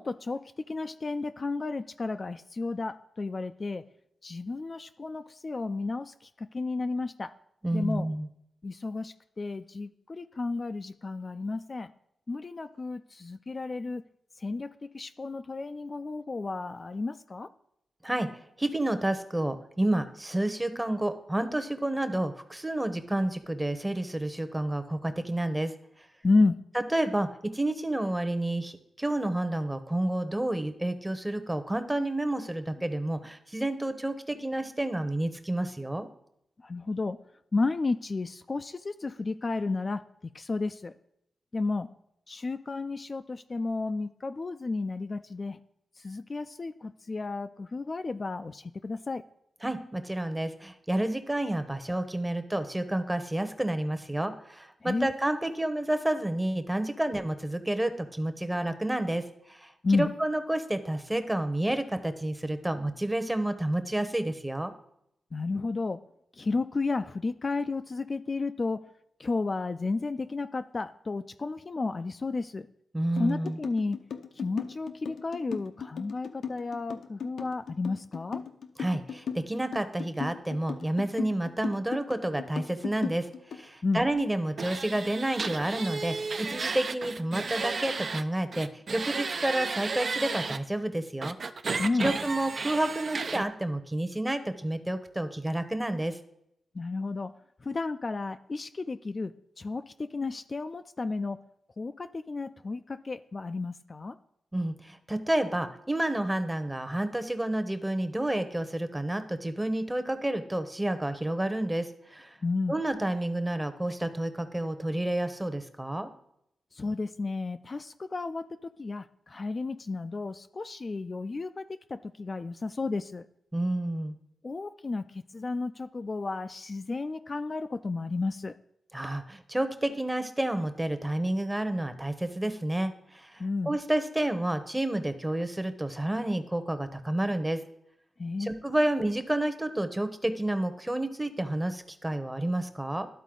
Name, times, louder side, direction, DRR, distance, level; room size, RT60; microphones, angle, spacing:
voice 1, 0.0-3.8 4.2-7.3 7.7-8.1 8.6-11.9 12.3-14.0 14.4-17.5 26.2-26.6 36.6-37.2 37.5-40.0 40.3-40.9 41.5-41.9 42.3-45.6 46.0-49.2 54.8-55.1 59.8-60.1 65.3-66.0 66.4-68.8 69.2-72.7 73.2-74.0 74.4-78.4 83.8-84.1 91.8-92.1 96.7-97.3 97.6-99.3 99.6-101.4 101.8-104.2 112.4-112.8 116.7-118.5 118.8-121.6 121.9-123.2 124.4-128.5 133.4-133.8 138.2-138.5, left 3 dB, 40° left, 9 dB, 0.3 m, -32 dB
voice 2, 7.6-8.3 18.0-18.3 18.6-25.7 26.9-36.1 49.6-64.7 72.9-73.6 78.8-91.4 92.0-96.2 104.5-112.3 112.7-116.1 123.5-124.1 128.9-137.6 138.4-143.1, right 1 dB, 15° right, 10 dB, 0.8 m, -30 dB
sound 1, 73.2-83.7, left 6 dB, 80° left, 0.6 m, -37 dB
sound 2, 84.6-88.2 88.5-90.6 91.2-93.4, right 4 dB, 55° right, 0.5 m, -33 dB
12.0 x 4.0 x 3.8 m, 0.76 s
cardioid pair, 60°, 0 cm